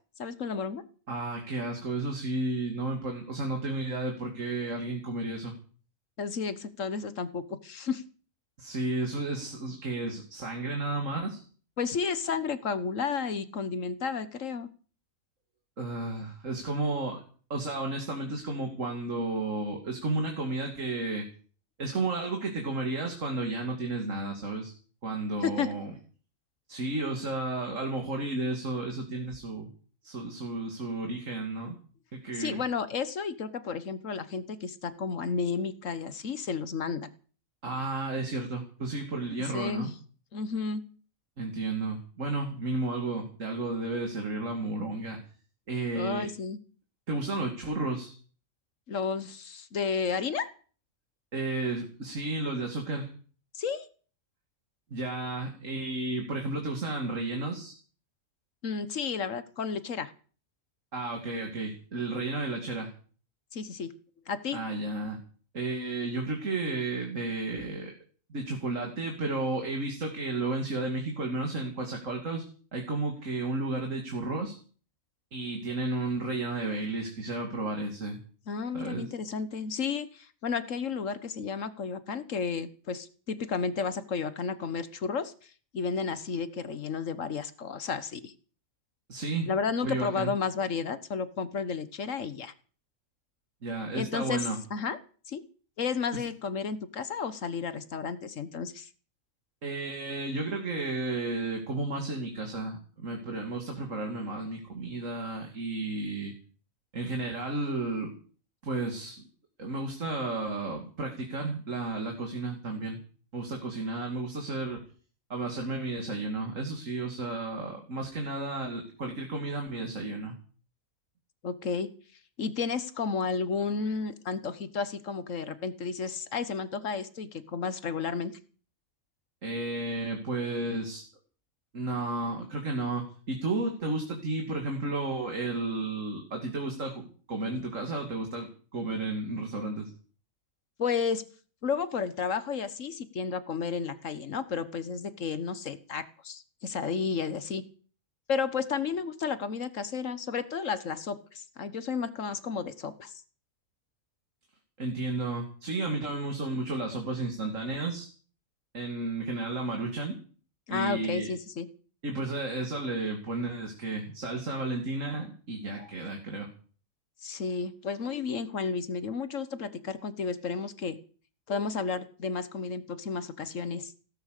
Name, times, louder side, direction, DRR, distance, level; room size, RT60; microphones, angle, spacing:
voice 1, 0.2-0.8 6.2-8.0 11.8-14.7 25.4-25.7 32.4-37.1 39.5-40.0 40.3-40.8 45.9-46.6 48.9-50.5 53.5-53.9 58.6-60.1 63.5-63.9 64.3-64.6 78.5-85.3 85.7-88.3 89.5-92.5 93.9-95.0 95.3-95.4 95.8-98.9 121.4-121.9 122.4-128.4 140.8-141.2 141.6-147.6 148.3-153.1 160.7-161.7 165.8-165.9 167.2-171.0 171.5-173.9, left 5 dB, 65° left, 13 dB, 1.5 m, -32 dB
voice 2, 1.1-5.5 8.6-11.4 15.8-17.2 17.5-21.3 21.8-24.7 25.0-25.9 26.7-29.7 30.0-31.7 32.1-32.6 37.6-39.9 41.4-45.2 45.7-46.3 47.1-48.2 51.3-53.1 54.9-57.7 60.9-62.9 64.5-65.2 65.5-67.9 68.3-72.4 72.7-74.5 75.3-78.2 78.7-79.1 89.1-89.5 89.8-90.3 93.6-94.6 96.1-96.2 99.6-106.3 106.9-108.2 108.6-109.2 109.6-113.0 113.3-114.8 115.3-120.3 129.4-131.0 131.7-139.9 154.8-158.1 158.7-160.2 160.7-161.3 162.0-166.5, right 2 dB, 65° right, 2 dB, 3.1 m, -32 dB
17.0 x 12.5 x 6.7 m, 0.42 s
omnidirectional pair, 1.4 m